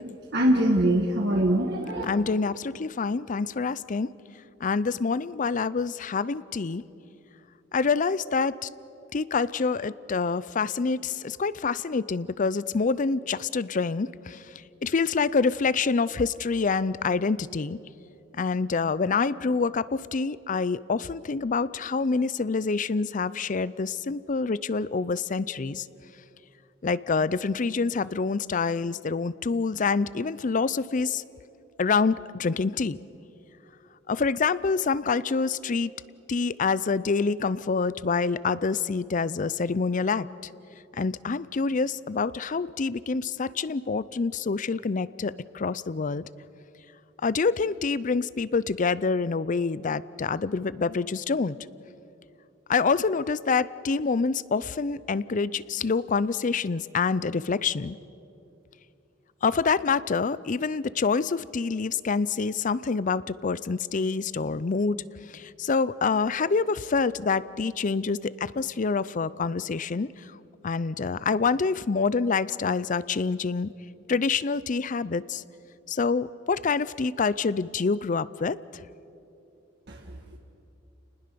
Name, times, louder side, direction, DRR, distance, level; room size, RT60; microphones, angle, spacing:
voice 1, 0.3-2.0 79.9-80.4, right 1 dB, 60° right, 1 dB, 1.7 m, -23 dB
voice 2, 2.0-4.1 4.6-6.8 7.7-8.7 9.1-14.4 14.8-17.8 18.4-25.9 26.8-31.2 31.8-33.0 34.1-35.9 36.3-40.3 41.0-46.2 47.2-51.6 52.7-58.0 59.4-65.0 65.3-70.1 70.6-73.7 74.1-75.4 75.9-78.6, left 4 dB, 45° left, 18 dB, 0.5 m, -26 dB
29.5 x 20.0 x 6.9 m, 2.8 s
head